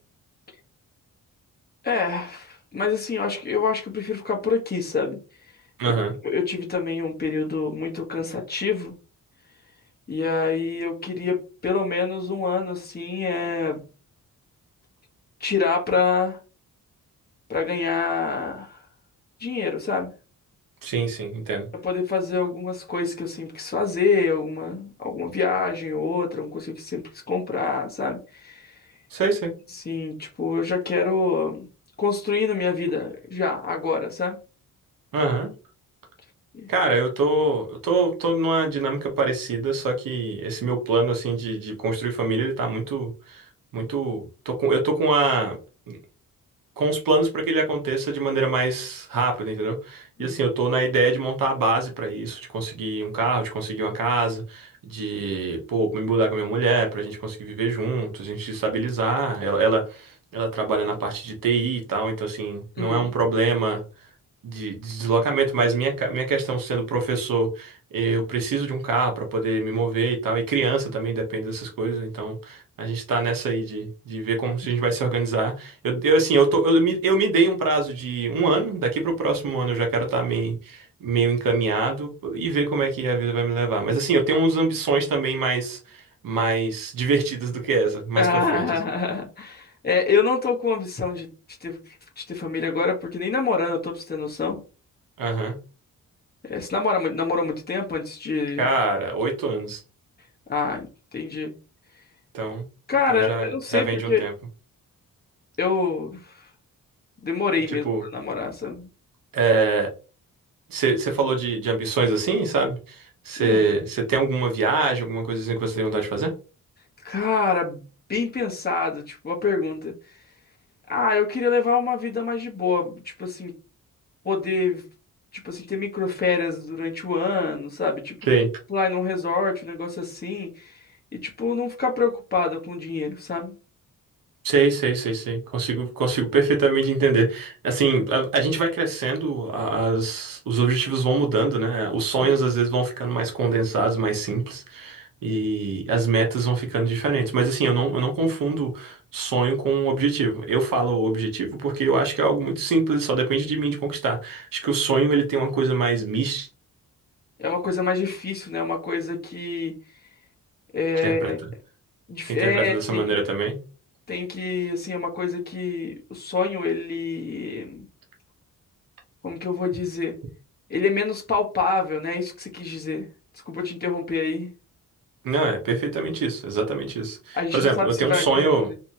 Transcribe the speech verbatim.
É, mas assim, eu acho que eu acho que eu prefiro ficar por aqui, sabe? Eu, Aham. eu tive também um período muito cansativo, e aí eu queria pelo menos um ano assim, é, tirar pra, pra ganhar dinheiro, sabe? Sim, sim, entendo. Pra poder fazer algumas coisas que eu sempre quis fazer, alguma, alguma viagem ou outra, alguma coisa que eu sempre quis comprar, sabe? Sei, sei. Sim, tipo, eu já quero construir na minha vida já, agora, sabe? Aham. Cara, eu tô, eu tô, tô numa dinâmica parecida, só que esse meu plano, assim, de, de construir família, ele tá muito, muito, tô com, eu tô com a, com os planos para que ele aconteça de maneira mais rápida, entendeu? E assim, eu tô na ideia de montar a base para isso, de conseguir um carro, de conseguir uma casa, de, pô, me mudar com a minha mulher, pra gente conseguir viver juntos, a gente se estabilizar. Ela, ela, ela trabalha na parte de T I e tal, então assim, não é um Uhum. problema de, de deslocamento, mas minha, ca- minha questão sendo professor, eu preciso de um carro para poder me mover e tal, e criança também depende dessas coisas, então a gente tá nessa aí de, de ver como a gente vai se organizar. Eu, eu, assim, eu, tô, eu, me, eu me dei um prazo de um ano, daqui para o próximo ano eu já quero estar meio, meio encaminhado e ver como é que a vida vai me levar. Mas assim, eu tenho umas ambições também mais, mais divertidas do que essa, mais para frente, assim. Ah, é, eu não tô com ambição de, de ter, de ter família agora, porque nem namorando eu tô, pra você ter noção. Aham. É, você namora, muito- namorou muito tempo antes de. Cara, oito anos. Ah, entendi. Então, então Cara, eu já, não já sei vem de um porque tempo. eu demorei mesmo pra Tipo, namorar, sabe? você falou de, de ambições assim, sabe? Hum. Você tem alguma viagem, alguma coisa assim que você tem vontade de fazer? Cara, bem pensado, tipo, uma pergunta. Ah, eu queria levar uma vida mais de boa, tipo assim, poder, tipo assim, ter microférias durante o ano, sabe? Tipo, Sim. lá num resort, um negócio assim. E, tipo, não ficar preocupado com o dinheiro, sabe? Sei, sei, sei, sei. Consigo, consigo perfeitamente entender. Assim, a, a gente vai crescendo, as, os objetivos vão mudando, né? Os sonhos às vezes vão ficando mais condensados, mais simples, e as metas vão ficando diferentes. Mas assim, eu não, eu não confundo sonho com objetivo. Eu falo objetivo porque eu acho que é algo muito simples, só depende de mim de conquistar. Acho que o sonho ele tem uma coisa mais mística. É uma coisa mais difícil, né? Uma coisa que é, Interpreta, dif- interpreta é, dessa tem, maneira também. tem que, assim, é uma coisa que o sonho, ele, como que eu vou dizer? Ele é menos palpável, né? É isso que você quis dizer. Desculpa te interromper aí. Não, é perfeitamente isso, exatamente isso. A Por gente não exemplo, sabe eu se tenho um vai sonho. acontecer.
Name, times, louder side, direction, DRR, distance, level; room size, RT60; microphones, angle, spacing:
voice 1, 1.8-5.2 5.9-6.0 6.2-8.9 10.1-13.8 15.4-16.4 17.5-18.8 19.4-20.1 21.8-28.8 29.7-31.7 32.0-34.4 36.5-36.7 50.2-50.4 62.8-63.1 88.2-91.3 91.6-94.6 96.4-98.7 100.5-100.9 101.1-101.5 102.9-104.3 105.6-106.5 107.2-108.9 113.4-113.6 117.0-117.8 118.1-120.2 120.9-123.5 124.2-124.8 125.3-128.1 128.7-130.9 131.1-133.6 142.2-142.3 157.4-159.7 160.7-161.4 162.1-163.2 164.1-167.8 169.2-170.1 170.7-173.1 173.4-174.5 177.3-178.8, left 5 dB, 30° left, -1 dB, 1.3 m, -26 dB
voice 2, 5.8-6.1 20.8-21.7 29.1-29.5 35.1-35.5 36.7-43.4 43.7-45.6 45.9-46.0 46.8-63.8 64.4-88.6 95.2-95.6 98.6-99.8 102.3-102.6 103.1-104.3 107.8-108.0 109.3-109.9 110.7-116.3 128.3-128.5 134.4-156.5 161.0-161.3 162.4-163.6 175.2-178.7, right 3 dB, 75° right, 3 dB, 1.2 m, -24 dB
3.5 x 3.0 x 2.9 m, 0.34 s
cardioid pair, 95°, 34 cm